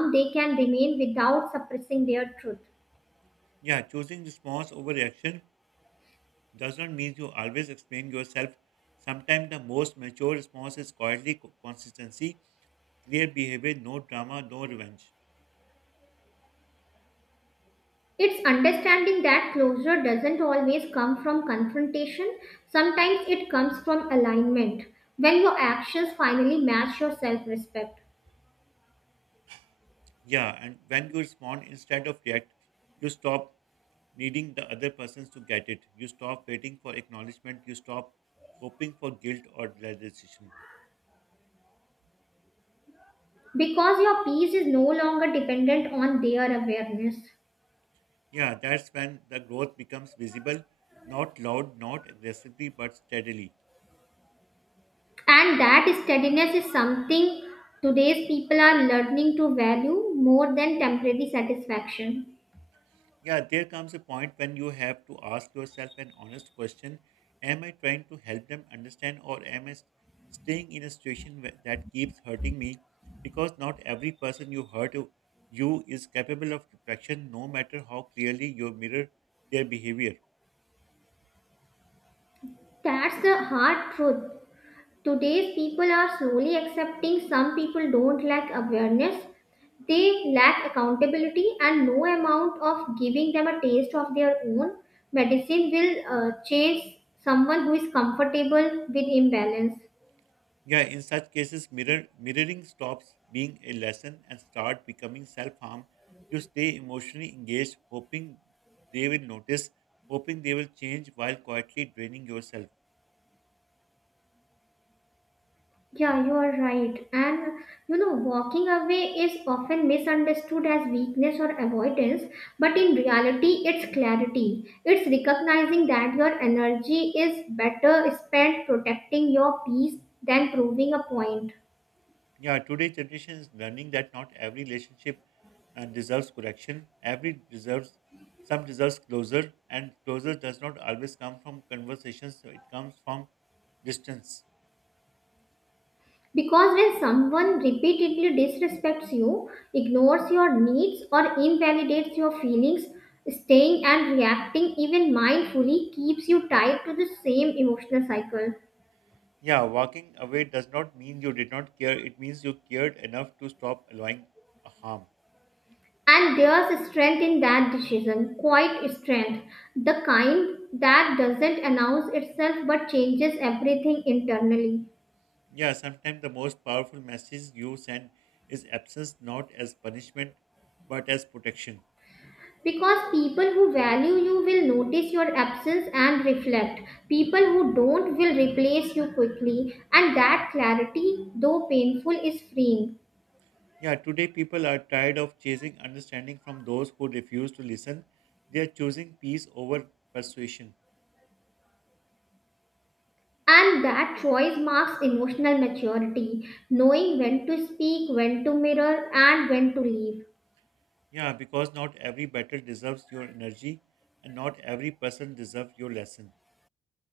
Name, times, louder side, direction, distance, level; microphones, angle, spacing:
voice 1, 0.0-2.6 18.2-24.9 25.2-27.9 40.6-40.7 43.5-47.2 51.1-51.2 55.3-62.2 82.4-82.5 82.8-84.4 85.0-89.3 89.9-94.8 95.1-96.9 97.3-99.8 115.9-131.5 146.3-153.0 153.3-158.6 166.1-174.9 182.4-193.0 203.5-210.3, equal, ahead, 0.6 m, -23 dB
voice 2, 3.6-5.4 6.5-8.5 9.1-11.4 11.6-12.3 13.1-15.0 29.5-29.6 30.3-32.4 33.0-33.5 34.2-38.1 38.6-40.5 48.3-50.6 51.1-53.5 63.2-67.0 67.4-69.8 70.5-72.8 73.4-75.1 75.5-76.6 76.9-79.1 79.5-80.2 100.7-103.0 103.3-105.8 106.3-108.4 108.9-109.7 110.1-112.7 132.4-135.2 135.8-137.9 138.5-143.3 143.8-144.4 159.4-164.3 164.8-165.0 175.5-178.1 178.5-180.3 180.9-181.8 193.8-198.0 198.5-199.9 200.1-200.7 211.1-213.8 214.2-216.3, right 21 dB, 85° right, 0.5 m, -32 dB
supercardioid pair, 60°, 9 cm